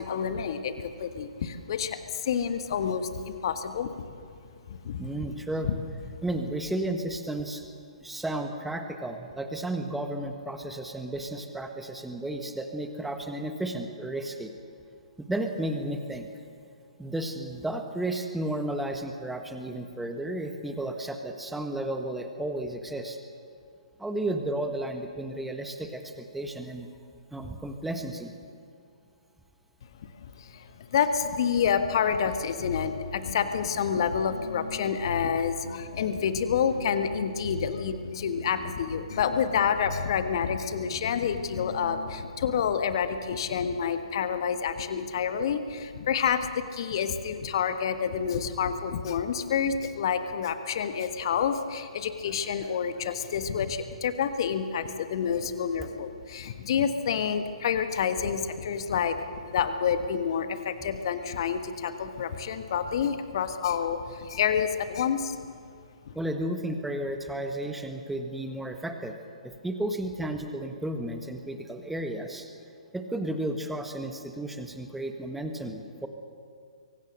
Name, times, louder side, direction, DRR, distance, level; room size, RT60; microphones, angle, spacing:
voice 1, 0.0-3.9 4.7-5.0 30.2-59.2 59.4-65.4 66.1-66.2, left 7 dB, 45° left, 9 dB, 1.4 m, -28 dB
voice 2, 5.0-5.7 6.2-7.6 8.0-14.5 15.2-16.3 17.0-23.2 24.0-26.9 27.3-28.3 66.1-69.1 69.4-72.5 72.9-76.1, right 1 dB, 5° right, 6 dB, 1.4 m, -33 dB
sound 1, 32.6-42.2, left 3 dB, 60° left, 3.0 m, -39 dB
24.0 x 18.0 x 6.6 m, 2.3 s
figure-of-eight pair, 125°, 3 cm